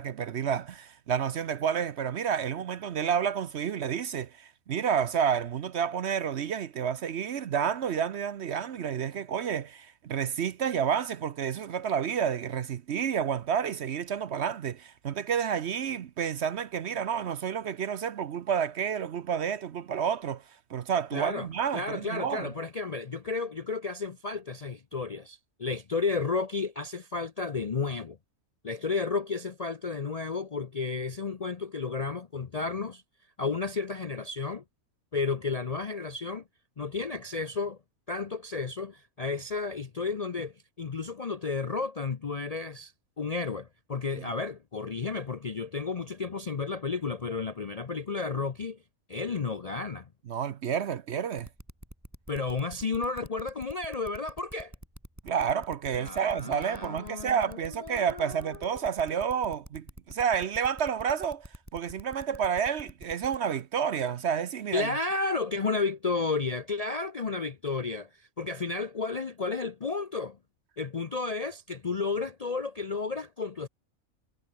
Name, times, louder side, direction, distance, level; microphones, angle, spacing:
voice 1, 0.0-20.4 20.7-22.5 50.3-51.5 55.2-65.0, right 8 dB, 55° right, 0.9 m, -30 dB
voice 2, 21.1-21.5 21.7-28.2 28.6-33.0 33.4-34.6 35.1-36.4 36.8-37.8 38.1-48.8 49.1-50.1 52.3-54.7 56.0-58.4 64.7-70.4 70.8-73.7, left 4 dB, 45° left, 0.5 m, -32 dB
sound 1, 51.4-63.4, equal, 10° right, 7.0 m, -46 dB
omnidirectional pair, 1.5 m